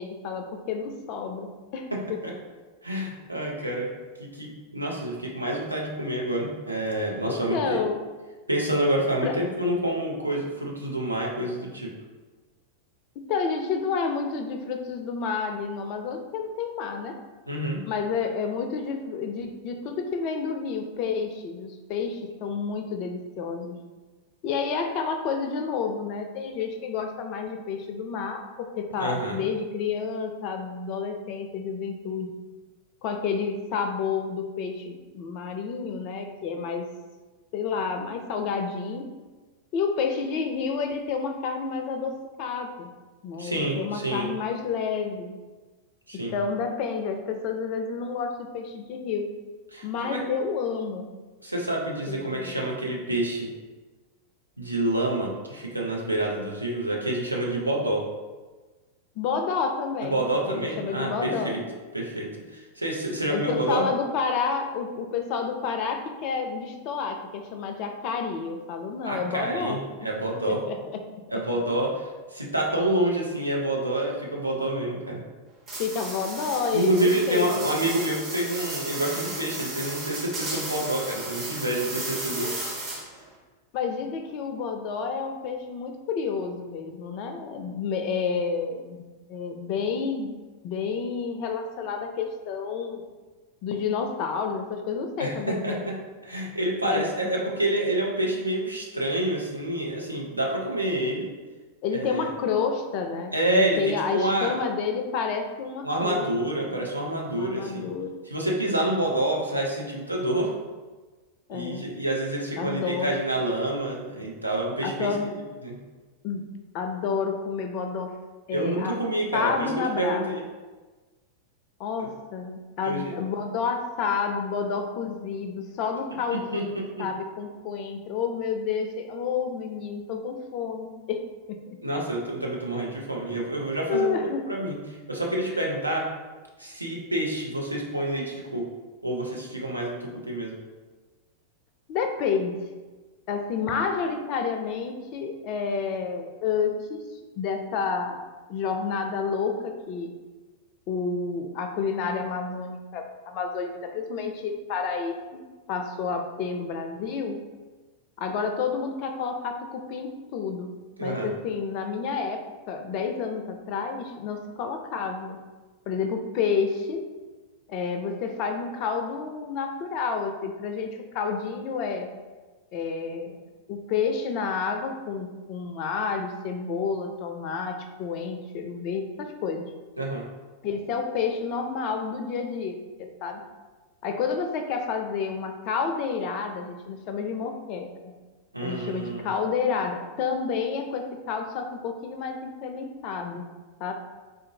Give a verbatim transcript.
Ele fala: "Porque não sobra". Ai, cara, que que nossa, eu fiquei com mais vontade de comer agora. Eh, nossa, faz muito tempo Então, pensando agora, faz muito pra tempo que eu não como coisa frutos do mar e coisas do tipo. então, a gente não é muito de frutos do mar ali no Amazonas, porque não tem mar, né. Uhum. Mas é é muito de fru de de tudo que vem do rio, peixes, os peixes são muito deliciosos. E aí é aquela coisa de novo, né, tem gente que gosta mais de peixe do mar, porque tá Aham. desde criança, adolescência, juventude, com aquele sabor do peixe marinho, né, que é mais, sei lá, mais salgadinho. E o peixe de rio, ele tem uma carne mais adocicada, né, ele tem Sim, uma carne sim, mais leve. sim. Então depende, as pessoas às vezes não gostam de peixe de rio, Como é mas eu amo você sabe dizer peixe como é que de chama rio. aquele peixe de lama que fica nas beiradas dos rios? Aqui a gente chama de bodó. Bodó É também, bodó a gente também? chama de Ah, perfeito, bodó. perfeito. Você você você já O comeu pessoal bodó? lá do Pará, o, o pessoal do Pará que quer destoar, que quer chamar de acari. Eu falo, não, é Acari bodó. é bodó. É bodó. Se tá tão longe assim, é bodó, fica bodó mesmo, cara. Fica bodó, e eu Inclusive, tem um um gostei. amigo meu que fez um. Ele gosta de peixe, ele fez um T C C sobre bodó, cara. Tenho muita inveja dessa pessoa. Mas dizem que o bodó é um peixe muito curioso mesmo, né? É, é bem, bem relacionado à questão dos dinossauros, essas coisas. Não sei também o que é que. Ele parece. É, é porque ele, ele é um peixe meio estranho, assim. Assim, dá pra comer ele. Ele tem uma crosta, né? É, Ele ele tem tem a tipo uma, escama dele parece uma uma crosta, armadura, parece uma uma armadura, assim. armadura. Se você pisar no bodó, você vai sentir muita dor. É, E, e às vezes eles ficam ali meio adoro. na lama e tal. É um peixe meio Adoro, esquisito, né? adoro comer bodó Eu é, nunca comi, cara, por isso assado que eu na te perguntei. brasa. Nossa, Eu a- já- bodó assado, bodó cozido, só no caldinho, sabe? Com coentro. Oh, meu Deus, che- oh, menino, tô com fome. Nossa, eu tô- também tô morrendo de fome. Eu, eu vou já fazer um pra mim. Eu só queria te perguntar se peixe vocês põem leite de coco ou vocês ficam mais no tucupi mesmo. Depende. Assim, majoritariamente, é, antes dessa jornada louca que o, a culinária amazônica, amazônica, principalmente paraense, passou a ter no Brasil, agora todo mundo quer colocar tucupi em tudo. Mas Aham. assim, na minha época, dez anos atrás, não se colocava. Por exemplo, peixe, é, você faz um caldo natural. Assim, pra gente o caldinho é, é o peixe na água com, com alho, cebola, tomate, coentro, cheiro verde, essas coisas. Aham. Esse é o peixe normal do dia a dia, você sabe? Aí quando você quer fazer uma caldeirada, a gente não chama de moqueca, a gente chama de Hum, caldeirada. Também é com esse caldo, só que um pouquinho mais incrementado, sabe?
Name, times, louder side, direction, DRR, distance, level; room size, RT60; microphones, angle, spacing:
voice 1, 0.0-2.2 3.6-3.7 7.2-8.0 9.2-9.4 13.3-17.2 17.9-23.8 24.4-32.3 33.0-36.9 37.5-39.1 39.7-42.9 43.2-45.3 46.3-49.3 49.8-51.1 52.1-52.6 59.2-61.6 63.3-69.8 70.5-71.0 75.8-77.7 82.3-82.7 83.7-89.0 89.3-90.3 90.6-93.0 93.6-95.9 96.8-97.4 101.8-106.2 106.7-106.8 107.3-108.2 108.6-108.8 111.5-111.9 112.6-113.2 114.8-115.3 116.2-116.4 116.7-118.1 118.5-119.0 119.3-120.3 121.8-131.8 133.9-134.4 135.5-135.6 141.9-142.6 143.3-147.0 147.4-148.2 148.5-150.1 150.9-155.4 155.7-157.4 158.2-162.4 162.7-165.4 165.9-167.1 167.7-172.1 172.7-173.4 173.7-179.7 180.6-183.4 184.0-188.1 188.6-193.5 193.8-193.9, left 5 dB, 40° left, 5 dB, 0.4 m, -30 dB
voice 2, 2.8-3.9 4.2-7.8 8.5-11.9 17.5-17.8 29.0-29.4 43.4-44.3 46.1-46.3 49.7-50.2 51.4-53.5 54.6-58.0 60.1-61.6 61.9-63.8 69.0-70.6 71.3-75.2 76.7-82.5 95.2-95.9 96.2-101.3 101.9-102.3 103.3-104.5 105.8-107.9 108.3-110.5 111.5-115.1 115.6-115.8 118.5-119.7 120.0-120.4 122.0-122.1 122.8-123.1 126.3-126.6 131.8-134.2 134.5-134.8 135.1-136.1 136.6-138.7 139.0-140.5 161.0-161.3 180.0-180.3 188.5-189.3, right 1 dB, 85° right, -2 dB, 0.5 m, -28 dB
sound 1, 75.7-83.2, right 2 dB, 30° right, 1.1 m, -35 dB
3.6 x 2.6 x 2.7 m, 1.3 s
figure-of-eight pair, 90°, 0 cm